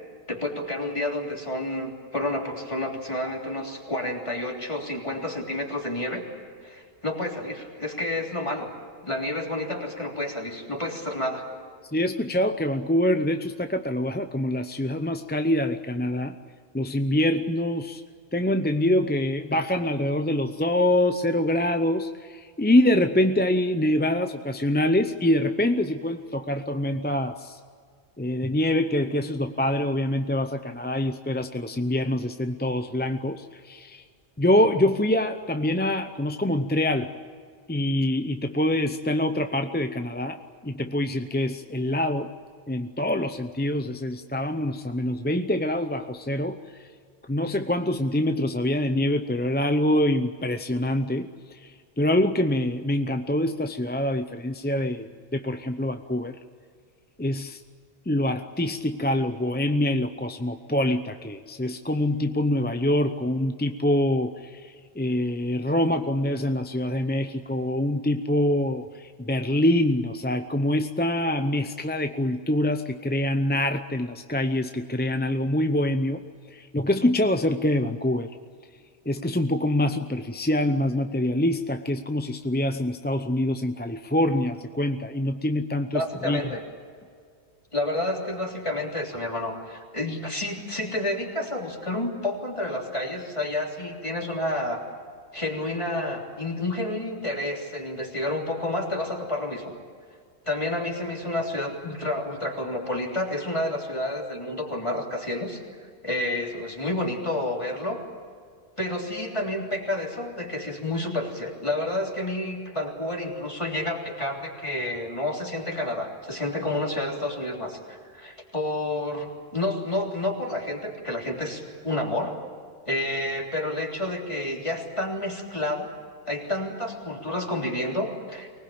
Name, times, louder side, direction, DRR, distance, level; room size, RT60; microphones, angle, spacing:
voice 1, 0.3-6.3 6.6-8.7 9.0-11.4 85.9-86.6 87.7-94.9 95.3-99.7 100.5-105.6 106.0-108.0 108.8-122.4 122.8-125.9 126.3-128.6, left 1 dB, 25° left, 0 dB, 3.5 m, -30 dB
voice 2, 11.9-16.3 16.7-18.0 18.3-27.6 28.2-34.0 34.4-37.1 37.7-40.4 40.6-42.3 42.7-46.9 47.2-51.7 52.0-56.4 57.2-57.6 58.1-78.3 79.1-86.6, left 1 dB, 10° left, 7 dB, 0.6 m, -25 dB
24.5 x 19.5 x 8.7 m, 2.1 s
omnidirectional pair, 1.2 m